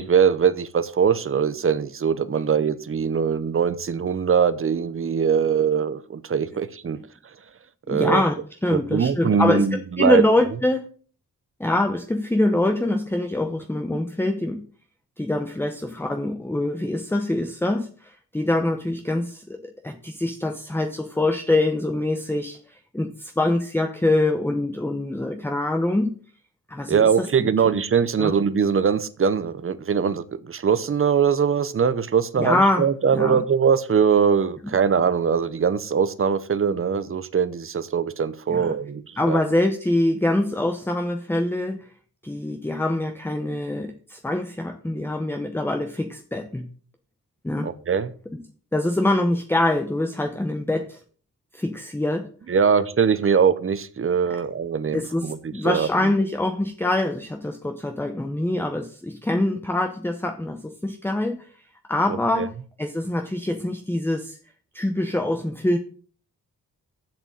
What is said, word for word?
wer wer sich was vorstellt. Also, ist ja nicht so, dass man da jetzt wie neu neunzehnhundert irgendwie, äh, unter irgendwelchen, äh, Ja, das stimmt, das stimmt. Aber es gibt Versuchen viele leidet, ne? Leute ja, aber es gibt viele Leute, und das kenne ich auch aus meinem Umfeld, die die dann vielleicht so fragen: „Äh, wie ist das, wie ist das?“ Die dann natürlich ganz äh, die sich das halt so vorstellen, so mäßig in Zwangsjacke und und, äh, keine Ahnung. Aber so Ja, ist das okay, genau, die stellen sich dann da ne? so 'ne wie so 'ne ganz ganz wie nennt man das, ge geschlossene oder so was, ne? Geschlossene Ja, Anstalt dann oder ja. so was für keine Ahnung, also die ganz Ausnahmefälle, ne? So stellen die sich das, glaube ich, dann Ja, vor und ja. aber selbst die ganz Ausnahmefälle, die die haben ja keine Zwangsjacken, die haben ja mittlerweile Fixbetten, ne? Okay. Das das ist immer noch nicht geil. Du bist halt an dem Bett fixiert. Ja, stelle ich mir auch nicht, äh, angenehm Es vor, muss ist ich sagen. wahrscheinlich auch nicht geil. Also, ich hatte das Gott sei Dank noch nie, aber es ich kenne 'n paar, die das hatten, das ist nicht geil. Aber Okay. es ist natürlich jetzt nicht dieses typische aus'm Film.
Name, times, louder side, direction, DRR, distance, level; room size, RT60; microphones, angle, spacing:
voice 1, 0.0-7.0 7.9-8.2 8.7-10.2 26.9-39.4 47.6-48.1 52.5-55.9 62.1-62.5, right 6 dB, 40° right, 15 dB, 0.8 m, -22 dB
voice 2, 7.9-8.4 8.6-9.7 10.0-10.9 11.6-14.6 15.2-26.2 26.7-27.8 28.2-28.3 32.4-32.8 33.1-33.4 38.5-38.8 39.2-41.8 42.2-46.6 47.4-47.7 48.3-48.4 48.7-51.0 51.5-52.3 54.9-61.4 61.9-64.4 64.7-65.8, left 1 dB, 5° left, 6 dB, 0.9 m, -24 dB
8.0 x 7.5 x 7.4 m, 0.43 s
wide cardioid pair, 160°, 35 cm